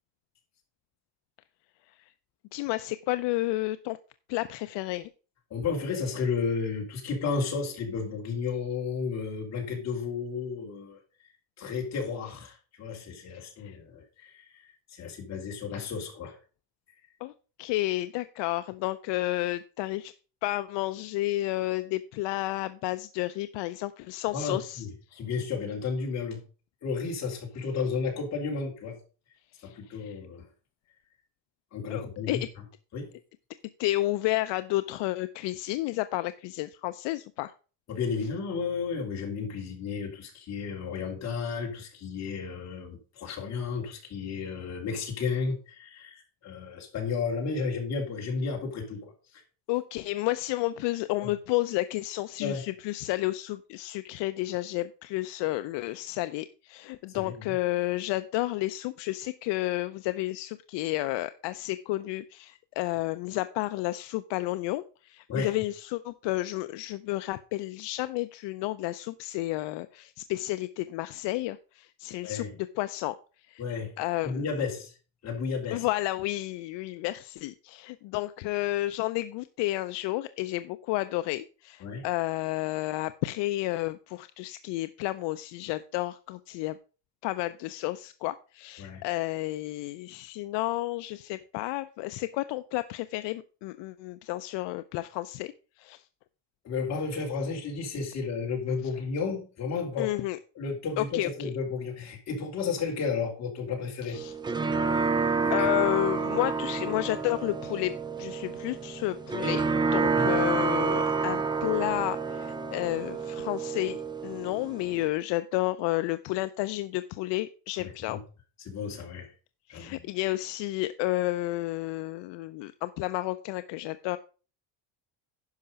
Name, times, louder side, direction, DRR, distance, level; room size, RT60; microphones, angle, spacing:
voice 1, 2.5-4.0 4.3-5.1 13.6-13.8 17.2-17.3 17.6-20.1 20.4-24.8 29.6-30.2 31.9-32.5 33.8-37.5 49.7-72.5 72.8-73.1 73.5-73.6 74.0-74.4 75.7-86.8 87.2-95.5 95.8-96.0 100.0-100.4 101.0-101.5 104.1-104.3 105.2-107.9 108.2-109.6 109.9-118.2 119.7-124.2, left 17 dB, 70° left, 11 dB, 0.6 m, -31 dB
voice 2, 5.5-11.0 11.6-16.4 24.3-26.4 26.8-29.0 29.6-30.5 31.7-32.4 32.9-33.1 37.9-49.1 51.2-51.3 52.4-52.7 57.1-57.5 65.3-65.5 72.2-72.5 73.6-73.9 74.2-74.9 75.2-75.9 81.8-82.0 88.8-89.0 96.6-100.1 100.5-104.2 105.4-105.7 110.1-110.3 117.8-118.2 118.6-119.3 119.7-120.0, left 5 dB, 40° left, 0 dB, 3.1 m, -33 dB
sound 1, 104.1-115.1, right 4 dB, 10° right, 0.4 m, -29 dB
10.5 x 5.7 x 5.2 m, 0.36 s
cardioid pair, 175°, 43 cm